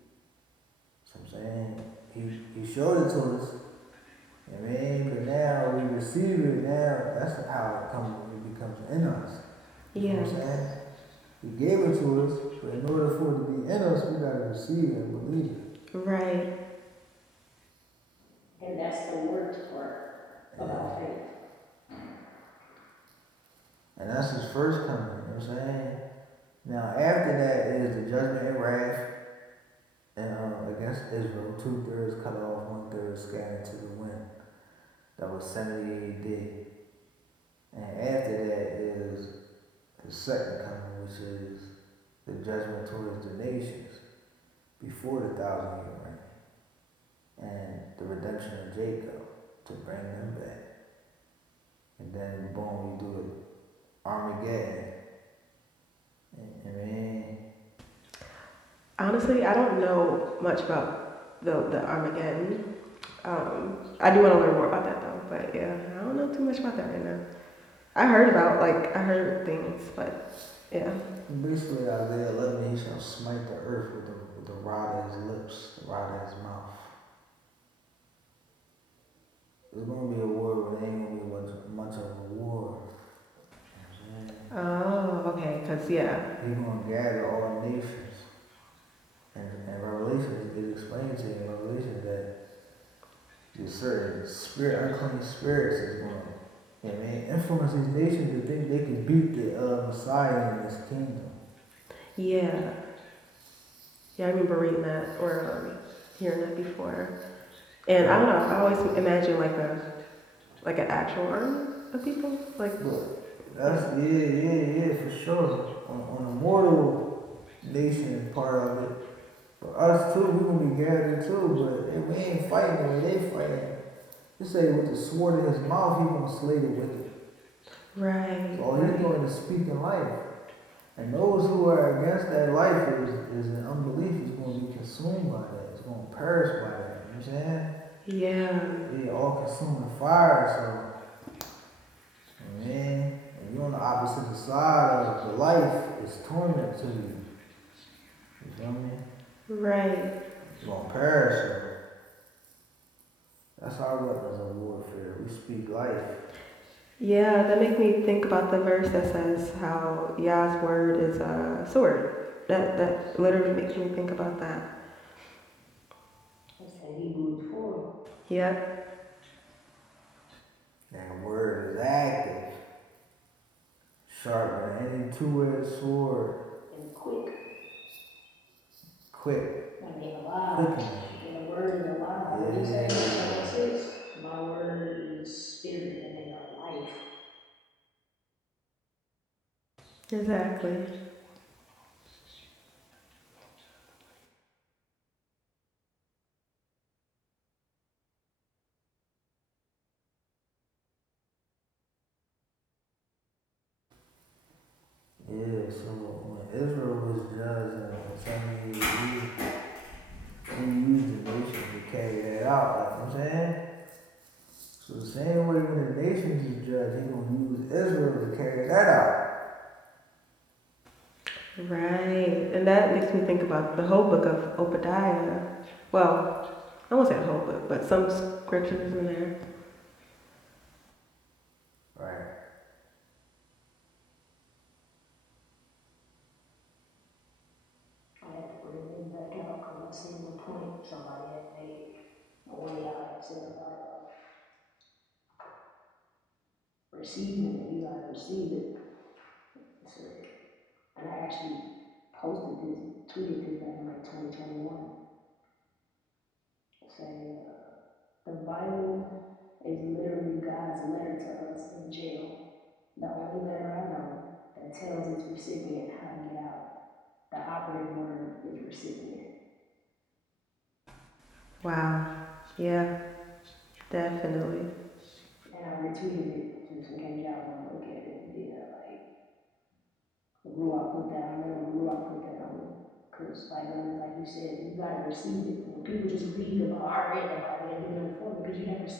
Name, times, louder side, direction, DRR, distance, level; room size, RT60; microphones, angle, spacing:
voice 1, 1.1-1.8 2.1-3.5 4.5-9.4 10.0-10.7 11.4-15.6 20.5-20.8 24.0-26.0 26.6-29.0 30.2-34.2 35.2-36.5 37.7-39.3 40.0-41.7 42.3-44.0 44.8-46.2 47.4-49.0 49.7-50.6 52.0-53.2 54.0-54.9 56.4-57.3 70.3-70.5 71.3-76.9 79.7-82.8 83.7-84.5 86.4-88.2 89.3-92.3 93.5-96.3 96.8-101.3 106.1-106.2 108.0-108.2 108.6-108.8 112.0-112.2 112.8-113.1 113.5-117.0 117.6-118.9 119.6-123.7 124.4-127.0 128.6-130.1 131.0-137.7 138.6-140.8 142.4-147.2 148.4-149.0 150.6-151.7 153.6-156.2 170.9-172.6 174.1-176.3 179.1-179.4 180.5-181.2 182.3-183.4 205.2-209.3 210.5-213.6 214.6-219.1 232.0-232.3, right 3 dB, 60° right, 0 dB, 0.5 m, -29 dB
voice 2, 9.9-10.4 15.9-16.5 58.3-58.5 59.0-60.8 61.4-62.6 63.2-67.2 68.0-70.1 70.7-71.0 84.5-86.3 101.9-102.8 104.2-105.7 106.2-107.1 107.9-109.8 110.6-111.7 112.0-112.7 113.7-113.8 127.7-129.1 138.1-138.9 149.5-150.1 157.0-162.0 162.5-164.6 165.2-165.3 168.3-168.5 190.1-190.9 221.6-225.5 225.9-226.3 226.9-228.2 228.5-229.3 271.6-272.1 272.6-272.9 273.9-274.7, equal, 5° right, -1 dB, 0.4 m, -26 dB
voice 3, 18.5-21.5 21.9-22.9 166.6-168.0 176.7-178.2 179.8-187.3 238.2-241.8 242.5-244.3 245.4-245.5 246.9-248.9 249.1-249.3 249.8-250.3 251.0-251.6 252.1-252.8 253.1-254.9 256.9-257.7 258.3-259.2 259.6-262.3 263.0-264.2 264.5-266.6 267.3-269.2 275.5-278.9 280.4-282.7 283.1-288.9, left 2 dB, 70° left, -4 dB, 0.8 m, -36 dB
sound 1, 207.9-212.7, left 1 dB, 90° left, 1.3 m, -37 dB
3.7 x 2.5 x 2.2 m, 1.4 s
cardioid pair, 85°, 9 cm